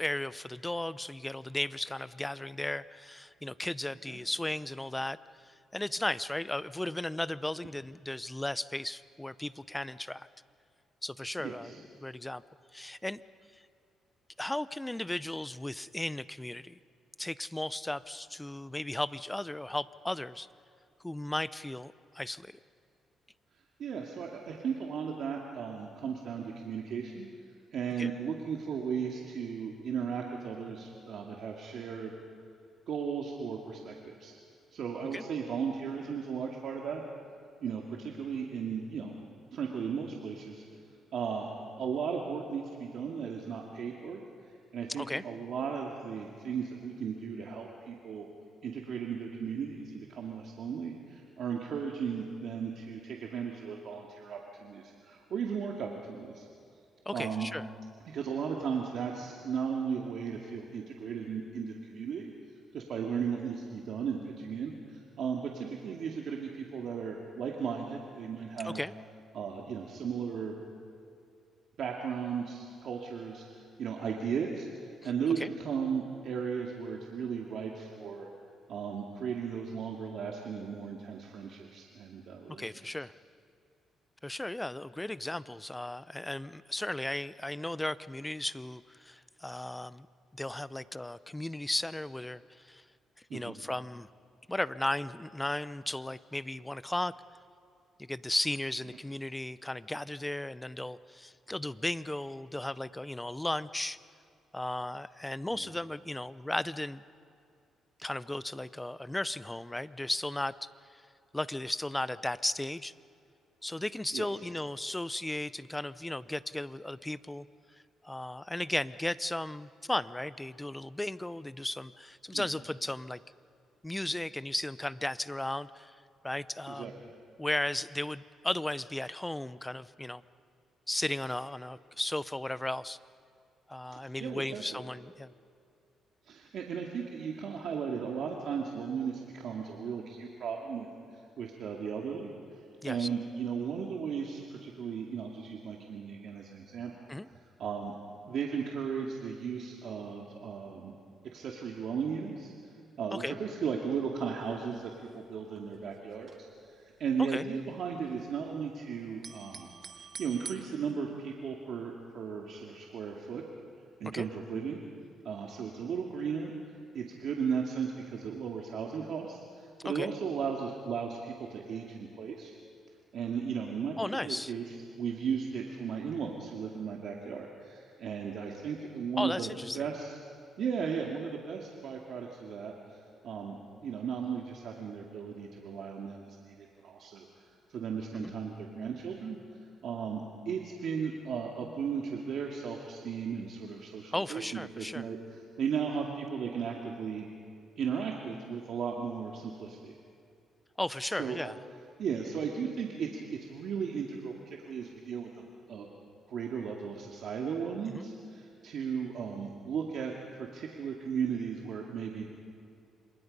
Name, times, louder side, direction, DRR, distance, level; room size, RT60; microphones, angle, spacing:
voice 1, 0.0-5.2 5.7-10.3 11.0-11.7 12.0-12.4 12.7-13.2 14.4-16.8 17.2-20.5 21.0-22.5 28.0-28.1 35.1-35.2 45.0-45.2 57.1-57.6 68.6-68.9 75.4-75.5 82.5-83.1 84.2-90.1 90.3-92.8 93.3-94.1 94.5-97.1 98.0-104.0 104.5-107.0 108.0-110.7 111.3-112.9 113.6-117.5 118.0-123.2 123.8-126.0 126.2-127.0 127.4-130.2 130.9-133.0 133.7-135.3 142.8-143.1 147.1-147.3 153.1-153.3 157.2-157.4 164.0-164.3 169.8-170.1 174.0-174.5 179.2-179.8 188.2-188.3 194.1-195.0 200.8-201.6 207.9-208.1, left 1 dB, 10° left, 16 dB, 0.7 m, -35 dB
voice 2, 11.4-11.8 23.8-27.3 27.7-32.1 32.9-34.3 34.7-37.0 37.6-39.2 39.5-40.6 41.1-41.5 41.8-44.2 44.7-48.3 48.6-56.5 57.1-57.5 58.1-62.3 62.7-68.8 69.3-70.6 71.8-78.3 78.7-82.7 83.0-83.1 93.3-93.5 105.5-105.7 114.1-114.3 122.3-122.5 126.7-126.9 133.9-134.8 136.3-140.9 141.4-142.3 142.8-147.9 148.3-150.9 151.3-152.5 153.0-156.3 156.7-159.7 160.0-163.4 164.0-164.8 165.2-172.5 173.1-174.0 174.2-180.2 180.6-187.3 187.7-189.4 189.8-197.3 197.8-199.9 201.1-201.4 202.0-205.9 206.3-212.2, right 6 dB, 65° right, 0 dB, 2.3 m, -36 dB
sound 1, 154.2-154.6 154.8-154.9 155.1-156.8 157.1-158.8 159.0-160.6, right 6 dB, 50° right, 1.7 m, -47 dB
29.5 x 27.0 x 5.5 m, 2.4 s
cardioid pair, 90°, 0 cm